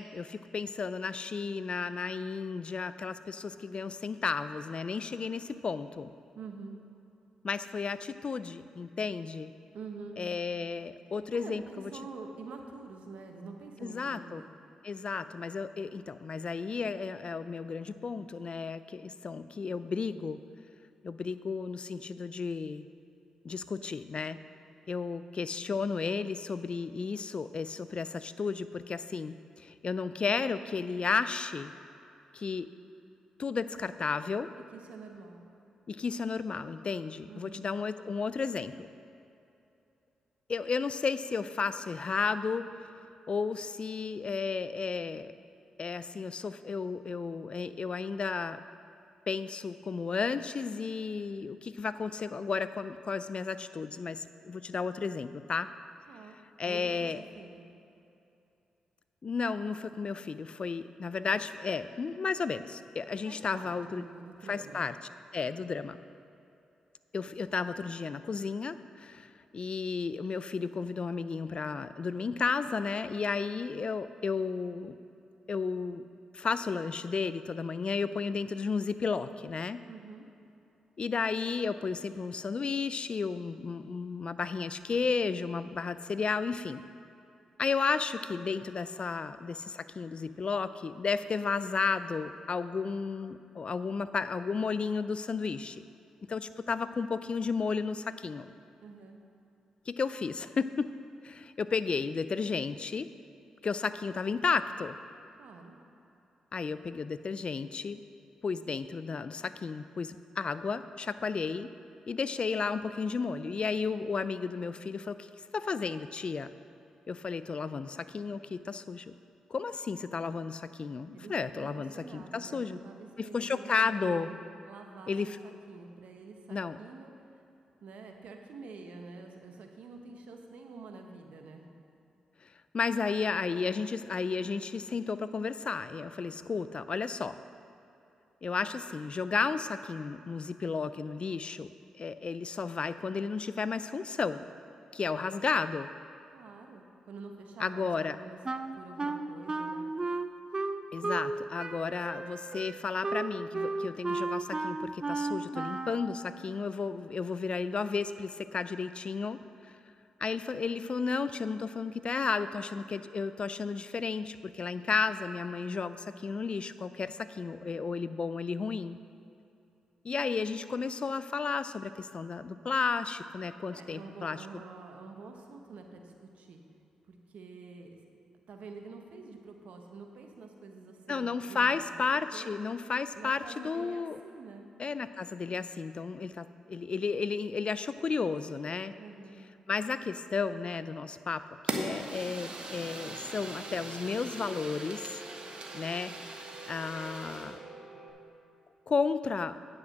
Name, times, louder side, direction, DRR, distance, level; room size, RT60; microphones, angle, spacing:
voice 1, 0.0-6.1 7.4-9.5 10.2-11.9 13.8-14.4 14.8-20.4 21.0-22.9 23.4-24.4 24.9-31.7 32.3-32.7 33.4-34.5 35.9-38.9 40.5-42.9 43.3-45.3 45.8-48.6 49.3-55.7 56.6-57.2 59.2-64.0 64.4-65.0 65.3-66.0 67.1-74.9 75.5-76.0 76.3-79.8 81.0-86.9 87.6-95.8 96.3-98.5 99.9-100.9 101.2-103.1 103.6-105.0 106.5-108.0 108.4-111.7 112.1-115.3 115.5-116.5 117.1-119.1 119.5-122.8 123.2-124.3 125.1-125.4 126.5-126.8 132.4-132.5 132.7-137.4 138.4-141.7 142.0-144.4 144.9-145.9 147.6-148.2 150.9-159.7 160.2-169.0 170.0-174.6 181.1-184.2 184.8-188.9 189.7-195.2 195.7-196.3 196.7-197.6 198.9-199.6, left 5 dB, 50° left, 13 dB, 0.4 m, -33 dB
voice 2, 6.4-6.8 9.7-10.2 11.3-14.5 34.7-35.4 37.3-37.7 56.1-57.7 63.2-64.9 79.8-80.3 98.8-99.2 105.4-105.8 121.1-124.4 124.6-127.1 127.8-131.7 146.3-148.4 148.7-149.9 173.7-176.6 177.1-178.0 178.5-181.9 182.3-182.5 183.2-184.7 189.0-189.4, right 4 dB, 75° right, 4 dB, 1.0 m, -47 dB
Wind instrument woodwind instrument, 148.4-151.3 151.6-156.1, right 3 dB, 30° right, 0.5 m, -34 dB
Fire, 191.7-197.6, right 2 dB, 50° right, 1.3 m, -40 dB
Piano, 192.5-198.1, right 1 dB, 20° left, 2.6 m, -47 dB
9.7 x 6.0 x 6.3 m, 2.8 s
supercardioid pair, 50°, 2 cm